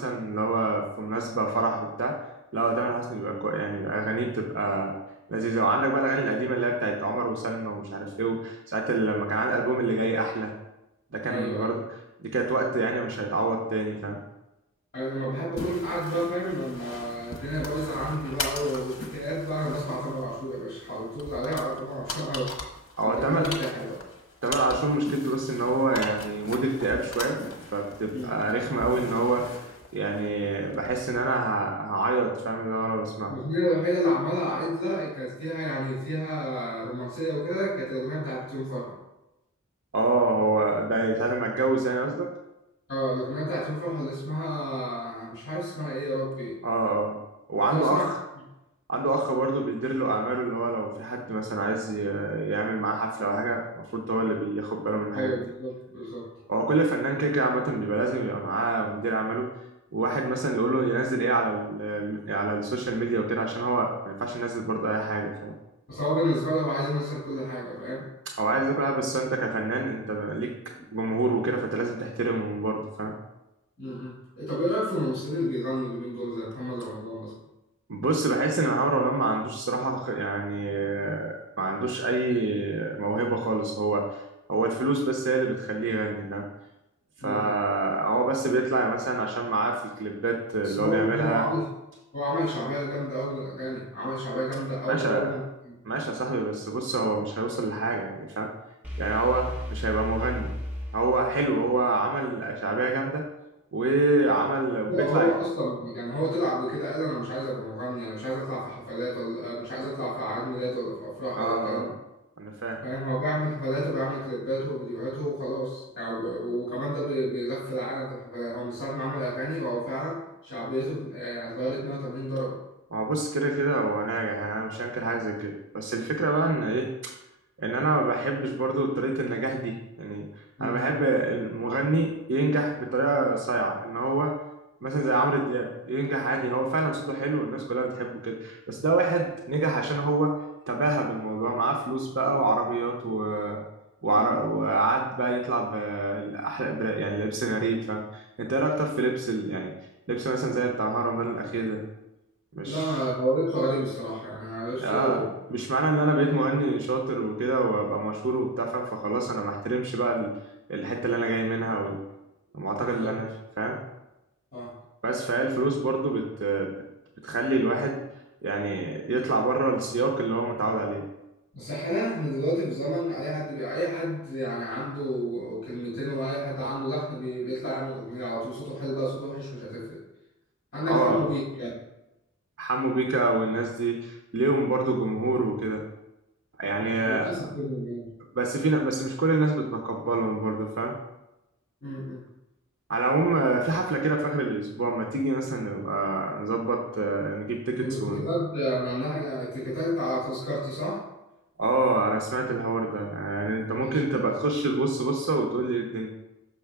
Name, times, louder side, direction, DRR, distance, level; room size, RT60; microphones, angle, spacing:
voice 1, 0.0-2.2 2.5-4.9 5.3-10.5 11.1-11.8 12.2-14.2 23.0-23.5 24.4-27.4 27.7-29.6 29.9-33.3 39.9-42.3 46.6-47.2 47.5-48.1 48.9-55.3 56.5-59.5 59.9-65.5 68.4-70.5 70.9-73.2 77.9-84.2 84.5-86.5 87.2-91.5 94.9-95.3 95.8-98.5 99.0-100.5 100.9-103.3 103.7-105.3 111.4-111.9 112.4-112.8 122.9-127.1 127.6-130.3 130.6-134.3 134.8-140.4 140.7-143.6 144.0-149.7 150.1-151.8 152.5-152.9 154.8-155.2 155.5-160.3 160.7-162.0 162.5-163.3 163.6-163.8 165.0-166.7 167.2-168.0 168.4-171.1 180.9-181.2 182.6-185.8 186.6-187.3 188.3-191.0 192.9-198.2 201.6-206.1, right 2 dB, 60° right, 1 dB, 0.7 m, -26 dB
voice 2, 11.3-11.7 14.9-22.5 23.0-24.0 28.1-28.3 33.3-39.0 42.9-46.6 47.7-48.1 55.1-56.3 65.9-68.1 73.8-77.4 87.2-87.6 90.6-91.6 92.1-95.8 104.9-111.9 112.8-122.6 130.6-130.9 144.1-144.4 152.6-155.3 162.8-163.1 164.5-164.7 171.5-180.0 180.7-181.8 186.8-188.1 191.8-192.2 197.8-201.0 203.7-204.2, equal, 40° left, -9 dB, 2.4 m, -30 dB
sound 1, 15.6-31.4, left 2 dB, 70° left, 1.0 m, -40 dB
sound 2, 98.8-101.8, left 1 dB, 10° right, 0.9 m, -35 dB
6.2 x 5.6 x 3.5 m, 0.93 s
head